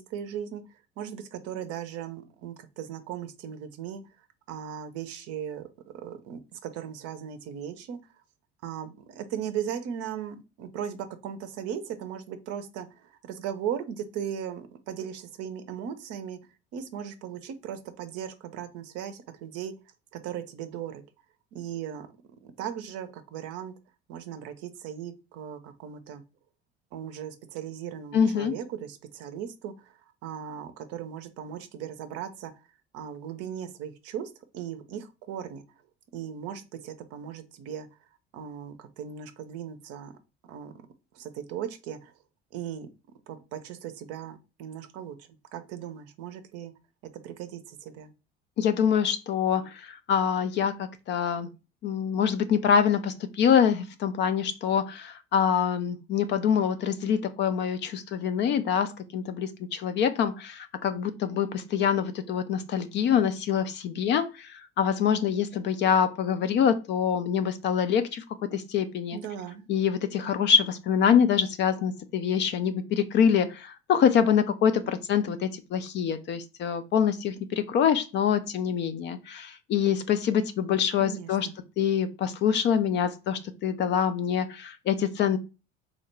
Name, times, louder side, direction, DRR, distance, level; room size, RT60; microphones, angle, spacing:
voice 1, 0.0-4.0 4.5-8.1 8.6-16.4 16.7-19.7 20.1-21.0 21.5-22.1 22.4-23.7 24.1-26.2 26.9-32.6 32.9-35.6 36.1-38.0 38.3-40.2 40.4-40.9 41.1-42.1 42.5-42.9 43.3-46.7 47.2-48.1 69.1-69.6 81.0-81.5, right 9 dB, 50° right, 10 dB, 0.6 m, -38 dB
voice 2, 28.1-28.5 48.6-51.5 51.8-69.2 69.7-81.5 81.8-85.4, left 8 dB, 40° left, 10 dB, 0.4 m, -25 dB
3.7 x 2.1 x 3.1 m, 0.29 s
hypercardioid pair, 65°, 31 cm